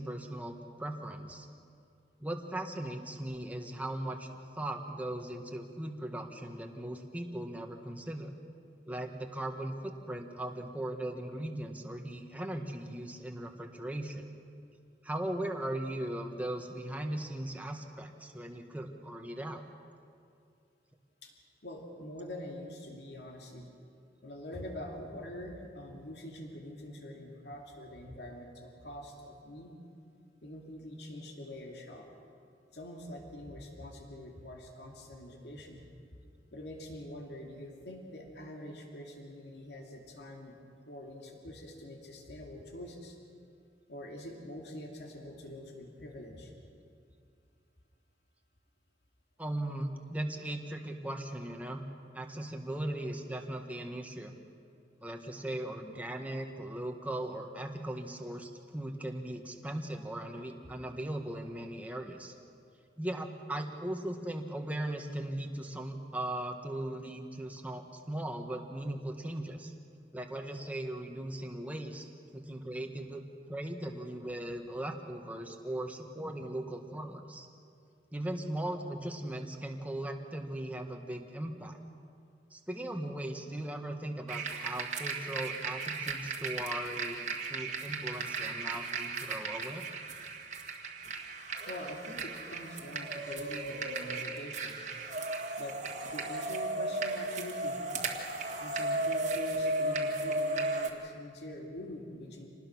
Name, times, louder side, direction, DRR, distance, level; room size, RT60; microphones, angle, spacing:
voice 1, 0.0-1.5 2.2-4.3 4.5-8.3 8.9-14.2 15.0-19.6 49.4-51.8 52.1-54.3 55.0-62.3 63.0-69.7 70.1-72.1 72.3-73.2 73.5-77.5 78.1-81.8 82.5-89.8, right 1 dB, 10° right, 3 dB, 1.6 m, -38 dB
voice 2, 21.6-23.7 24.2-29.7 30.4-32.1 32.7-35.8 36.5-40.6 40.8-43.2 43.9-46.5 91.7-94.8 95.6-95.8 96.1-97.8 98.6-102.5, left 1 dB, 70° left, 1 dB, 2.8 m, -45 dB
sound 1, 84.3-100.9, right 2 dB, 45° right, 1.8 m, -35 dB
27.0 x 19.5 x 6.2 m, 2.4 s
head